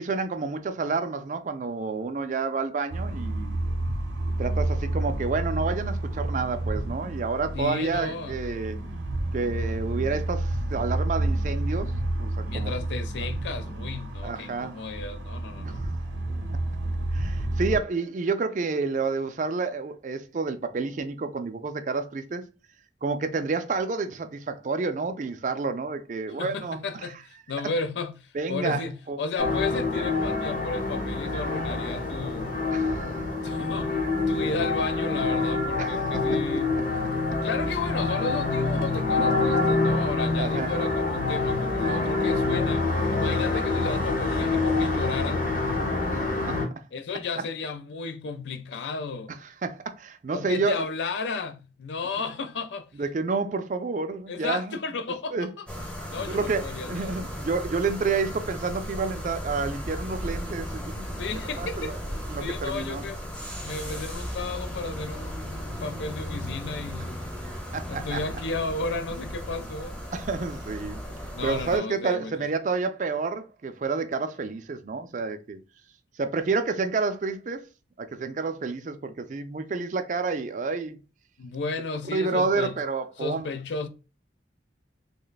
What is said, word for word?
suenan como muchas alarmas, ¿no? Cuando uno ya va al baño y tratas así como que, bueno, no vayan a escuchar nada, pues, ¿no? Y ahora Sí, todavía no. eh, que hubiera estas alarmas de incendios, o sea, como, Mientras te secas, uy, no, qué ajá. incomodidad. No, no, no, no. Sí, y, y yo creo que lo de usar la- esto del papel higiénico con dibujos de caras tristes, como que tendría hasta algo de satisfactorio, ¿no? Utilizarlo, ¿no? De que, bueno, No, pero, venga, pobrecito. O sea, puedes sentir empatía por el papel y eso arruinaría tu, tu, tu ida al baño, la verdad, porque es que sí. Claro que bueno, solo dos dibujos de caras tristes, ¿no? Ahora ya si fuera como un tema como lo otro que suena, imagínate que tú le das papel higiénico que llorara. Eso ya sería muy complicado. no O sé, que te yo, hablara. No. de que no, por favor, ya. Exacto, no. Este, No, yo creo que tampoco haría eso. yo, yo le entré a esto pensando que iba a, lenta- a limpiar unos lentes, Sí. ah, pero lo que Sí, no, yo terminó. que me ofrecen un trabajo para hacer un papel de oficina y estoy aquí ahora, no sé qué pasó. Sí. No, Pero no, ¿sabes no, qué tal? Se me realmente. haría todavía peor que fuera de caras felices, ¿no? O sea, de que, o sea, prefiero que sean caras tristes a que sean caras felices, porque así, muy feliz la cara y, ay, Bueno, sorry, sí, brother, sospe- pero pum. sospechoso.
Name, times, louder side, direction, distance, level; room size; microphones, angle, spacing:
voice 1, 0.0-3.6 4.4-8.8 9.3-11.9 12.2-12.7 14.2-14.8 15.6-15.9 17.1-22.4 23.0-27.1 28.3-28.8 29.1-29.2 32.7-33.3 35.8-36.2 40.4-40.8 46.1-46.6 49.6-50.8 52.9-54.8 55.3-55.5 56.3-61.2 61.6-62.0 62.3-63.0 67.4-68.2 70.1-71.0 71.4-75.6 76.2-77.7 78.0-81.0 82.1-83.5, right 4 dB, 45° right, 0.4 m, -29 dB
sound 1, 2.9-17.8, right 1 dB, 85° right, 0.6 m, -30 dB
voice 2, 7.5-8.4 12.5-15.8 26.4-32.6 33.4-34.0 34.3-36.8 37.4-42.9 43.1-45.4 46.9-49.3 50.3-52.9 54.3-55.7 56.1-57.2 61.2-62.0 62.4-63.2 63.6-67.3 67.9-70.0 71.3-72.4 81.4-82.8 83.2-83.9, left 4 dB, 80° left, 0.4 m, -33 dB
sound 2, 29.4-46.7, left 3 dB, 45° left, 0.9 m, -26 dB
sound 3, 55.7-71.8, equal, 5° left, 0.6 m, -36 dB
3.1 x 2.2 x 3.9 m
head